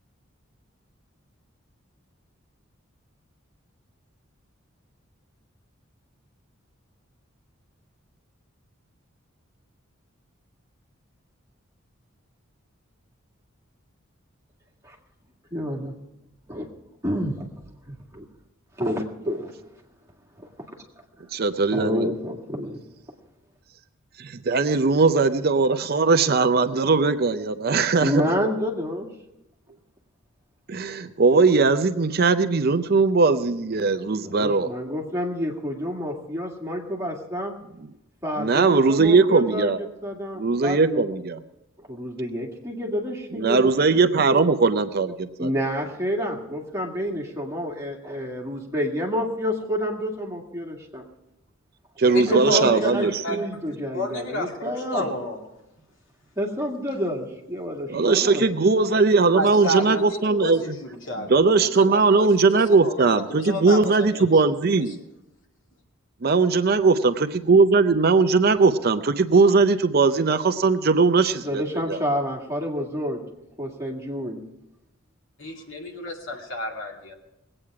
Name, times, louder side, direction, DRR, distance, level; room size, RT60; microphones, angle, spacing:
voice 1, 15.5-15.9 16.5-16.7 17.0-17.5 17.9-18.3 18.8-19.5 21.7-22.8 28.0-29.1 34.2-37.5 38.2-39.7 40.0-41.0 41.8-43.7 45.4-51.0 52.3-55.1 56.4-58.6 71.4-73.2 73.6-74.4, equal, 15° right, -2 dB, 1.9 m, -29 dB
voice 2, 21.3-22.1 24.2-28.2 30.7-34.7 38.4-39.8 40.3-41.4 43.3-45.5 52.0-53.1 57.9-60.6 61.3-65.0 66.2-71.6 71.9-72.0, right 4 dB, 45° right, 10 dB, 0.5 m, -19 dB
voice 3, 52.0-53.4 53.9-55.4 58.9-59.0 59.3-62.4 62.8-64.3 64.8-64.9 75.4-77.1, left 1 dB, 65° left, 0 dB, 2.3 m, -31 dB
20.5 x 8.8 x 4.8 m, 0.89 s
head